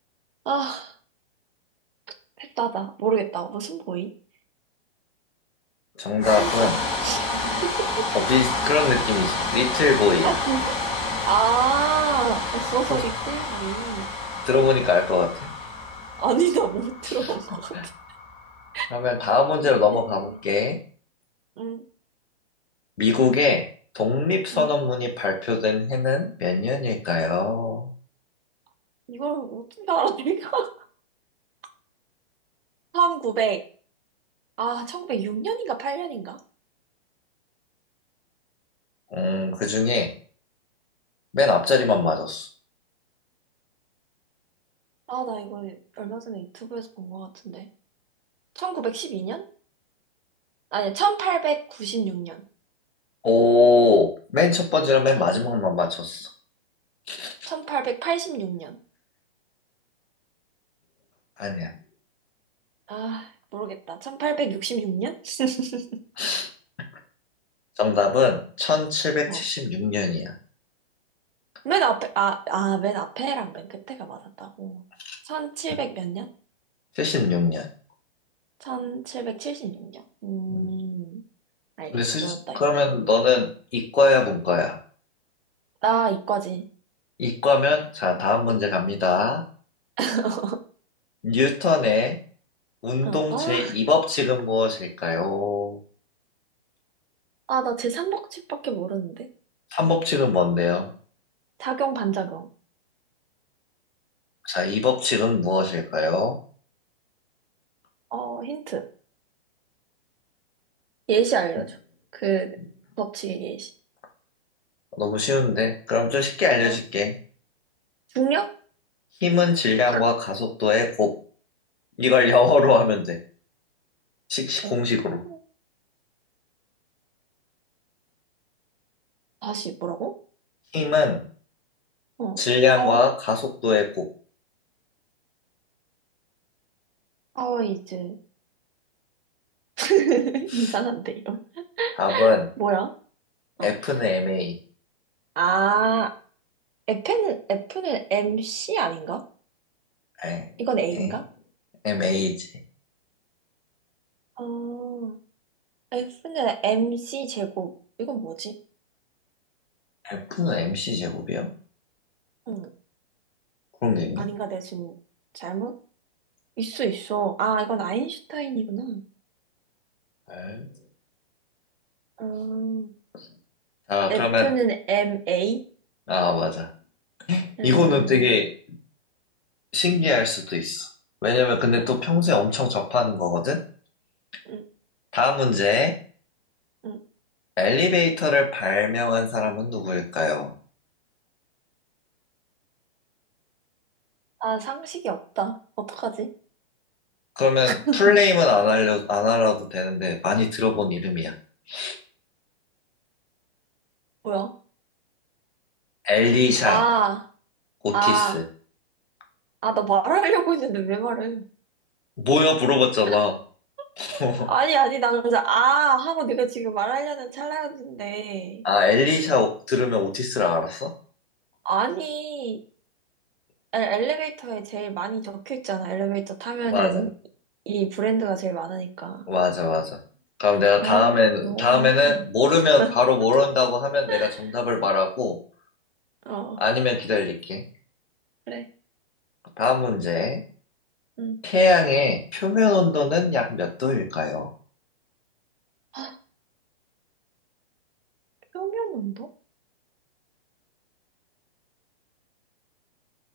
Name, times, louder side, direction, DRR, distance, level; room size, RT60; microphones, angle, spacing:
voice 1, 0.5-0.9 2.6-4.1 6.3-6.7 7.0-8.1 10.2-10.7 11.3-14.1 16.2-17.7 18.7-18.9 19.9-20.4 21.6-21.8 24.5-24.7 29.1-30.7 32.9-33.6 34.6-36.4 45.1-47.7 48.6-49.4 50.7-52.4 55.1-55.4 57.5-58.8 62.9-66.0 69.3-69.4 71.6-74.8 75.2-76.3 78.6-81.2 81.8-82.6 85.8-86.7 90.0-90.6 93.0-93.8 97.5-99.3 101.6-102.5 108.1-108.9 111.1-111.8 112.1-112.6 113.0-113.7 116.6-116.8 118.1-118.5 119.9-120.0 124.6-124.8 125.3-125.4 129.4-130.1 132.2-132.4 132.7-133.0 137.4-138.2 139.8-142.9 143.6-143.9 145.4-146.1 146.9-149.2 150.6-151.2 154.4-155.2 155.9-157.7 158.0-158.6 162.5-162.7 164.2-164.9 165.3-165.7 166.6-169.0 172.2-172.9 174.1-175.6 177.6-178.3 181.7-181.9 184.5-184.6 186.8-187.0 194.4-196.3 197.7-198.1 204.2-204.5 206.6-207.2 207.9-208.4 209.6-211.4 213.1-213.2 214.1-214.2 214.5-218.6 221.6-222.6 223.7-227.1 227.7-229.3 230.8-232.3 232.7-232.9 234.1-234.4 236.3-236.6 238.5-238.6 241.2-241.4 245.9-246.2 248.5-249.3, right 7 dB, 60° right, 9 dB, 0.6 m, -26 dB
voice 2, 6.0-6.8 8.1-10.3 12.9-13.0 14.4-15.5 17.1-17.3 17.7-17.9 18.9-20.8 23.0-23.7 23.9-27.9 39.1-40.1 41.3-42.5 53.2-56.3 57.1-57.5 61.4-61.7 66.2-66.5 67.8-70.3 75.1-75.2 77.0-77.7 80.5-80.7 81.9-84.8 87.2-89.4 91.2-92.2 92.8-95.8 99.7-100.9 104.4-106.4 115.0-117.2 119.2-121.2 122.0-123.2 124.3-125.2 130.7-131.2 132.4-134.1 140.6-140.7 142.0-142.5 143.6-144.6 150.2-150.5 150.9-151.1 151.8-152.5 160.0-161.5 163.8-164.3 170.3-170.7 173.2-173.3 173.9-174.5 176.1-176.7 177.3-178.5 179.7-180.9 181.2-183.6 185.1-186.0 187.6-190.5 197.4-201.3 201.7-202.0 206.0-206.8 207.8-208.4 212.2-213.4 214.0-214.5 218.6-220.9 226.7-227.0 229.3-230.0 230.4-235.4 236.6-237.6 239.6-240.4 241.4-244.5, left 4 dB, 85° left, 3 dB, 0.8 m, -22 dB
sound 1, 6.2-20.3, left 3 dB, 20° left, 0.9 m, -29 dB
2.7 x 2.7 x 3.1 m, 0.42 s
figure-of-eight pair, 120°, 32 cm